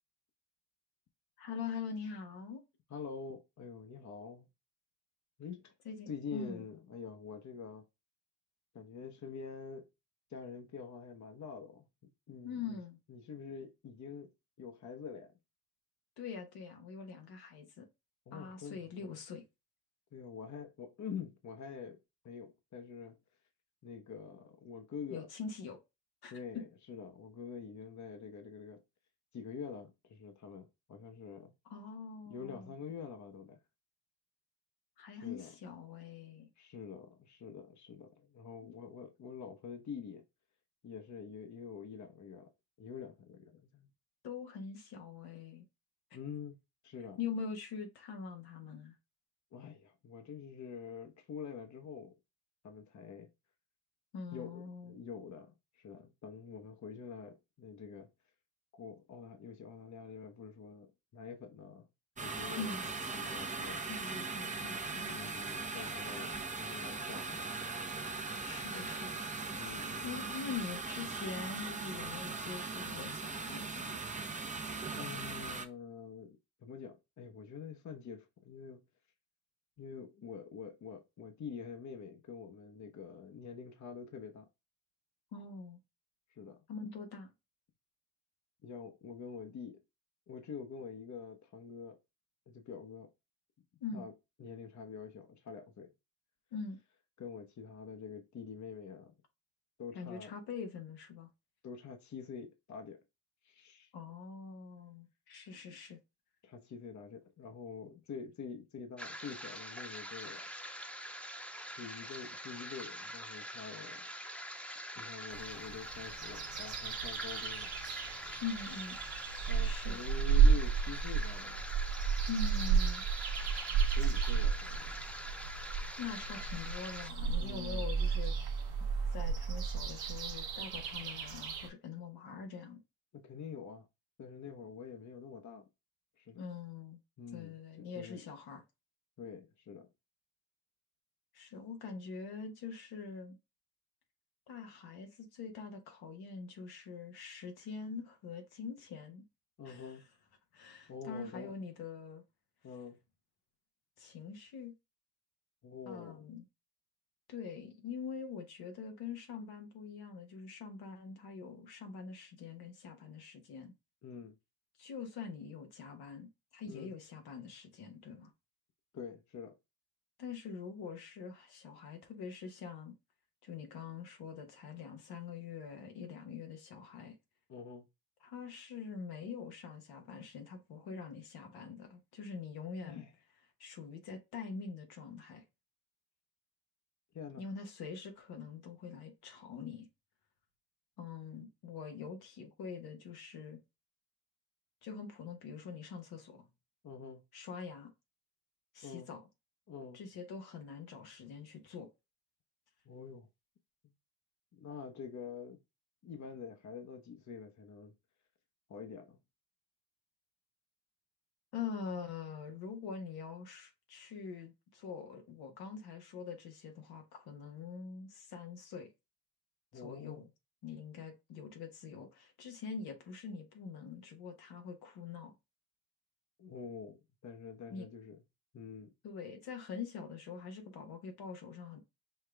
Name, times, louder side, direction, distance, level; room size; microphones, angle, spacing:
voice 1, 1.4-2.6 5.8-6.7 12.4-13.0 16.2-17.9 18.3-19.4 25.1-25.8 26.2-26.3 31.6-32.7 35.0-36.5 38.6-38.7 44.2-45.7 47.2-49.0 54.1-55.0 62.6-62.8 63.9-65.1 68.4-69.1 70.0-74.0 85.3-85.8 86.7-87.3 93.8-94.1 96.5-96.8 99.9-101.3 103.9-106.0 118.4-119.0 119.6-120.0 122.3-123.0 123.6-123.8 126.0-128.4 129.1-132.8 136.4-137.0 137.3-138.6 141.3-143.4 144.5-149.2 149.6-149.9 150.5-152.2 154.0-154.7 155.9-156.4 157.3-163.7 164.8-166.3 166.5-168.3 170.2-172.9 173.4-177.2 178.2-183.0 183.6-185.4 187.4-189.9 191.0-193.6 194.8-196.5 197.3-197.9 198.7-199.2 199.9-201.9 211.5-218.9 219.7-220.2 220.6-225.3 227.7-227.9 229.0-231.8, left 5 dB, 80° left, 1.1 m, -44 dB
voice 2, 2.9-4.5 5.4-5.7 6.1-7.8 8.7-9.9 10.3-11.9 12.3-12.8 13.1-14.3 14.6-15.3 18.3-18.8 20.1-23.2 23.8-25.3 26.3-28.8 29.3-31.5 32.3-33.6 35.1-35.5 36.6-40.2 40.8-42.5 42.8-43.9 46.1-47.2 49.5-52.2 52.6-53.3 54.3-58.1 58.7-61.9 62.2-63.8 65.0-67.5 69.5-70.3 74.9-78.8 79.8-84.5 86.3-86.6 88.6-89.8 90.3-92.0 92.5-93.1 93.9-94.1 94.4-95.9 97.2-99.1 99.8-100.3 101.6-103.0 103.4-103.9 105.7-105.8 106.4-110.4 111.7-114.1 115.0-117.7 119.4-121.6 123.8-125.0 127.4-127.9 133.1-133.9 134.2-135.7 136.2-136.4 137.2-138.2 139.2-139.9 149.6-150.1 150.9-151.6 152.6-153.0 155.6-156.3 164.0-164.4 166.7-167.0 168.9-169.6 177.5-177.9 182.8-183.1 187.1-187.4 196.8-197.2 198.8-199.1 199.7-200.0 202.8-203.3 204.5-205.6 206.0-207.9 208.7-209.2 219.7-220.2 226.4-228.2 228.5-228.9, left 6 dB, 50° left, 0.9 m, -46 dB
sound 1, 62.2-75.7, right 3 dB, 20° right, 0.8 m, -39 dB
sound 2, 109.0-127.1, equal, 5° left, 1.0 m, -45 dB
sound 3, 115.3-131.7, right 6 dB, 80° right, 0.9 m, -33 dB
5.7 x 2.3 x 3.3 m
supercardioid pair, 60°, 37 cm